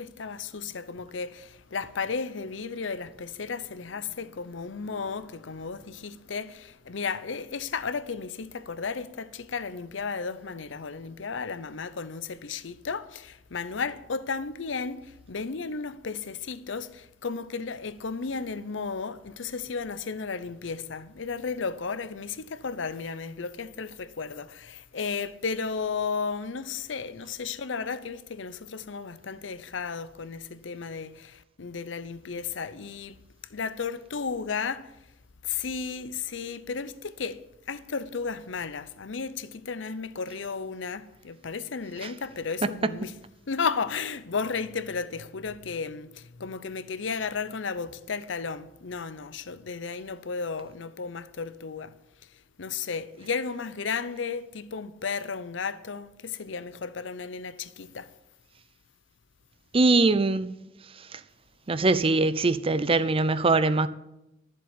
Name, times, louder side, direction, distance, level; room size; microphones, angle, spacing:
voice 1, 0.0-33.2 33.5-35.0 35.4-43.2 43.5-58.1, left 5 dB, 70° left, 0.7 m, -34 dB
voice 2, 59.7-60.5 61.1-61.2 61.7-63.9, right 3 dB, 30° right, 0.5 m, -22 dB
11.0 x 7.5 x 8.4 m
head